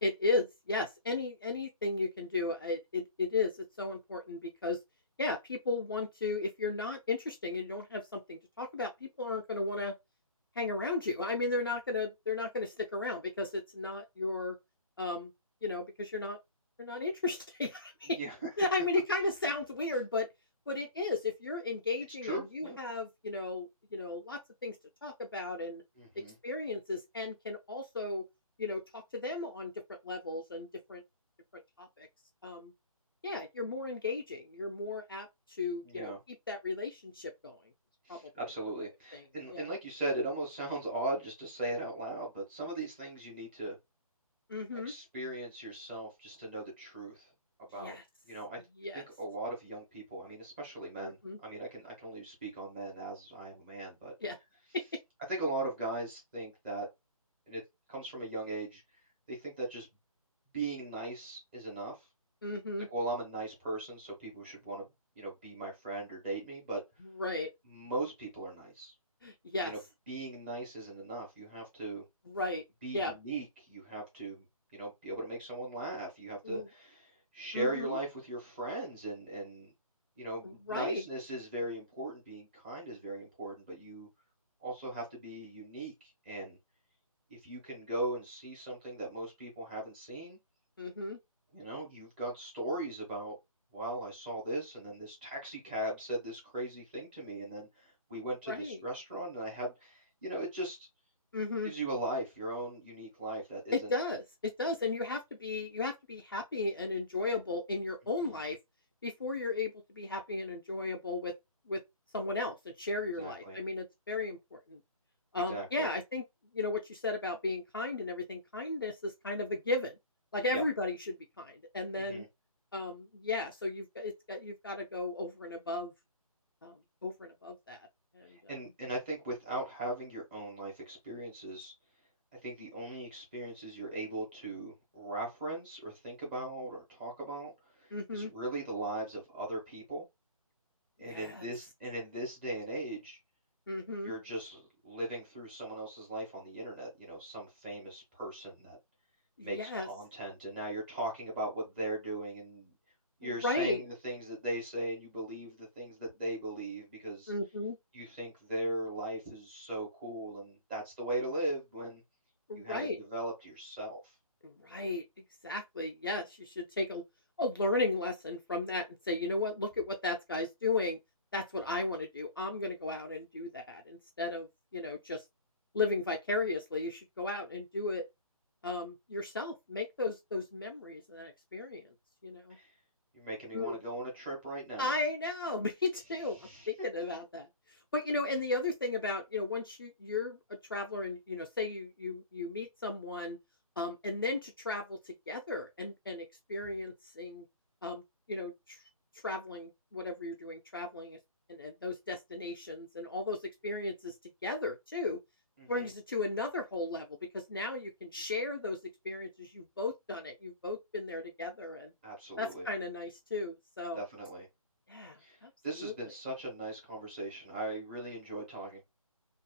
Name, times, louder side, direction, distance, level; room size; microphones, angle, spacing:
voice 1, 0.0-4.8 5.2-9.9 10.6-14.6 15.0-15.3 15.6-16.4 16.8-18.2 18.6-20.3 20.7-24.8 25.0-25.8 26.4-28.2 28.6-31.0 31.8-32.1 32.4-32.7 33.2-37.6 38.1-38.3 39.1-39.2 39.5-39.7 44.5-44.9 47.8-48.0 48.8-49.0 51.0-51.4 54.2-54.4 54.7-55.0 62.4-62.9 67.0-67.5 69.2-69.7 72.3-72.6 72.9-73.1 76.4-76.7 77.5-78.0 80.4-81.0 90.8-91.2 98.5-98.8 101.3-101.7 103.7-108.6 109.0-111.3 111.7-111.8 112.1-114.8 115.3-116.2 116.5-120.0 120.3-122.3 122.7-125.9 126.6-127.9 128.1-128.5 137.9-138.3 141.0-141.4 143.7-144.1 149.4-149.9 153.2-153.8 157.3-157.8 162.5-163.0 164.4-165.0 165.4-167.0 167.4-171.0 171.3-175.2 175.7-178.1 178.6-181.9 182.2-182.6 183.5-183.8 184.8-187.5 187.9-193.4 193.8-197.5 197.8-198.0 198.3-198.8 199.2-201.2 201.5-204.2 204.4-205.2 205.7-208.8 209.0-211.9 212.4-214.0 214.9-215.5 215.8-215.9, left 3 dB, 40° left, 0.4 m, -35 dB
voice 2, 18.2-18.5 22.2-22.8 26.0-26.4 35.8-36.2 38.0-43.8 44.8-47.3 47.6-48.0 48.3-48.6 48.9-54.1 55.3-56.9 57.5-57.6 57.9-58.8 59.3-59.9 60.5-62.0 62.9-64.9 65.2-66.8 67.7-68.9 69.5-69.8 70.1-72.0 72.8-74.5 74.7-79.7 80.2-84.1 84.6-85.9 86.2-86.6 87.3-90.4 91.5-93.4 93.7-100.8 101.6-103.9 108.2-108.4 113.2-113.6 115.5-115.9 120.5-120.6 122.0-122.3 128.3-131.7 132.4-137.5 137.8-140.1 141.0-143.2 144.0-148.8 149.4-152.7 153.2-157.3 157.9-162.0 162.5-164.0 182.5-182.7 183.1-184.9 186.4-186.7 205.6-205.9 212.0-212.7 213.9-214.5 215.2-215.4 215.6-218.8, right 1 dB, 15° right, 1.0 m, -38 dB
2.7 x 2.3 x 2.2 m
figure-of-eight pair, 165°, 19 cm